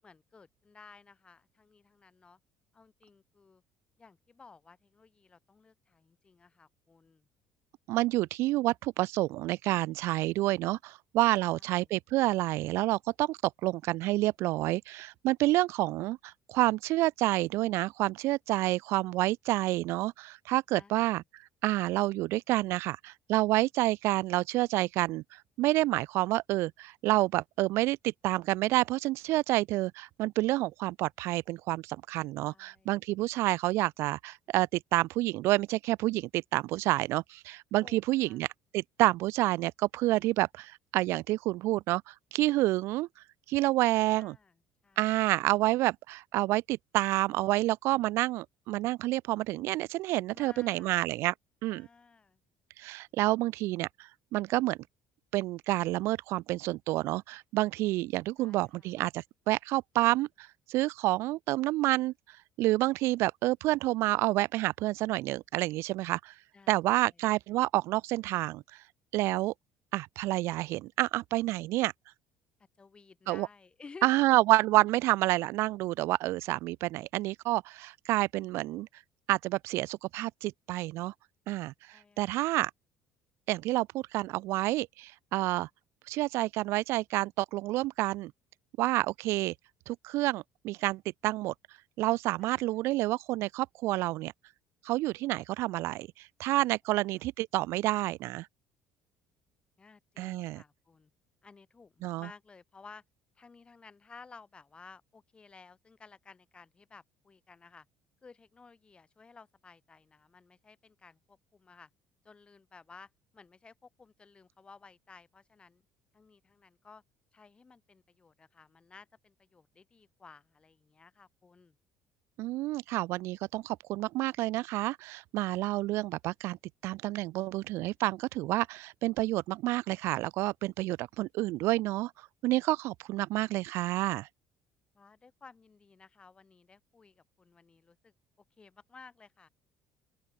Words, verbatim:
เหมือนเกิดขึ้นได้นะคะทั้งนี้ทั้งนั้นเนาะเอาจริงๆคืออย่างที่บอกว่าเทคโนโลยีเราต้องเลือกใช้จริงๆอะค่ะคุณมันอยู่ที่วัตถุประสงค์ในการใช้ด้วยเนาะว่าเราใช้ไปเพื่ออะไรแล้วเราก็ต้องตกลงกันให้เรียบร้อยมันเป็นเรื่องของความเชื่อใจด้วยนะความเชื่อใจความไว้ใจเนาะถ้าเกิดว่าอาอ่าเราอยู่ด้วยกันน่ะค่ะเราไว้ใจกันเราเชื่อใจกันไม่ได้หมายความว่าเออเราแบบเออไม่ได้ติดตามกันไม่ได้เพราะฉันเชื่อใจเธอมันเป็นเรื่องของความปลอดภัยเป็นความสำคัญเนาะใช่บางทีผู้ชายเขาอยากจะเอ่อติดตามผู้หญิงด้วยไม่ใช่แค่ผู้หญิงติดตามผู้ชายเนาะ บางทีถูกค่ะผู้หญิงเนี่ยติดตามผู้ชายเนี่ยก็เพื่อที่แบบอ่าอย่างที่คุณพูดเนาะขี้หึงขี้ระแวอางใช่อาเอาไว้แบบเอาไว้ติดตามเอาไว้แล้วก็มานั่งมานั่งเขาเรียกพอมาถึงเนี่ยๆฉันเห็นนะเธออาไปไหนมาอะไรอย่างเงี้ยอืม อาแล้วบางทีเนี่ยมันก็เหมือนเป็นการละเมิดความเป็นส่วนตัวเนาะบางทีอย่างที่คุณใช่บอกบางทีเลยอาจจะแวะเข้าปั๊มซื้อของเติมน้ำมันหรือบางทีแบบเออเพื่อนโทรมาอ้าวแวะไปหาเพื่อนสักหน่อยหนึ่งอะไรอย่างงี้ใช่ไหมคะใช่แต่ว่ากลายเป็นว่าออกนอกเส้นทางแล้วอะภรรยาเห็นอ้าวๆไปไหนเนี่ยอาจจะวีนได้ เอ่อวอาวันๆไม่ทำอะไรแล้วนั่งดูแต่ว่าเออสามีไปไหนอันนี้ก็กลายเป็นเหมือนอาจจะแบบเสียสุขภาพจิตไปเนาะอา ใช่แต่ถ้าค่ะอย่างที่เราพูดกันเอาไว้เอ่อเชื่อใจกันไว้ใจกันตกลงร่วมกันว่าโอเคทุกเครื่องมีการติดตั้งหมดเราสามารถรู้ได้เลยว่าคนในครอบครัวเราเนี่ยเขาอยู่ที่ไหนเขาทำอะไรถ้าในกรณีที่ติดต่อไม่ได้นะอาจริงอาค่ะคุณอันนี้ถูกเนาะมากๆเลยเพราะว่าทั้งนี้ทั้งนั้นถ้าเราแบบว่าโอเคแล้วซึ่งกันและกันในการที่แบบคุยกันน่ะค่ะคือเทคโนโลยีอะช่วยให้เราสบายใจนะมันไม่ใช่เป็นการควบคุมอะค่ะจนลืมแบบว่าเหมือนไม่ใช่ควบคุมจนลืมคำว่าไว้ใจเพราะฉะนั้นทั้งนี้ทั้งนั้นก็ใช้ให้มันเป็นประโยชน์อะค่ะมันน่าจะเป็นประโยชน์ได้ดีกว่าอะไรอย่างเงี้ยค่ะคุณอืมค่ะวันนี้ก็ต้องขอบคุณมากๆเลยนะคะมาเล่าเรื่องแบบว่าการติดตามตำแหน่งบนมือถือให้ฟังก็ถือว่าเป็นประโยชน์มากๆเลยค่ะแล้วก็เป็นประโยชน์กับคนอื่นด้วยเนาะวันนี้ก็ขอบคุณมากๆเลยค่ะค่ะด้วยความยินดีนะคะวันนี้ได้คุยกับคุณวันนี้รู้สึกโอเคมากๆเลยค่ะ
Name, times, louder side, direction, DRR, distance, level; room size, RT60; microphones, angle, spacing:
voice 1, 0.0-2.4 2.7-3.6 4.0-7.3 11.4-11.7 20.7-21.2 32.4-33.0 37.8-38.4 43.9-45.2 50.3-50.9 51.7-52.4 58.4-59.0 66.5-67.2 72.8-74.4 81.9-82.5 92.4-92.8 96.9-97.2 99.8-101.1 101.4-103.0 103.3-107.8 108.2-111.9 112.2-115.8 116.1-117.0 117.3-121.8 134.9-138.1 138.6-139.5, left 4 dB, 20° left, 6.4 m, -56 dB
voice 2, 7.9-21.2 21.6-38.5 38.7-43.1 43.5-44.3 45.0-51.3 51.6-51.9 52.8-54.8 55.3-66.3 66.7-68.8 69.1-69.5 69.9-71.9 73.3-73.5 74.0-78.9 79.3-81.1 81.5-82.7 83.5-85.7 86.1-88.3 88.8-89.5 89.9-91.5 92.0-94.3 94.8-98.5 100.2-100.6 102.0-102.3 122.4-126.6 126.8-134.3, right 18 dB, 70° right, 0.6 m, -29 dB
open air
cardioid pair, 125°, 5 cm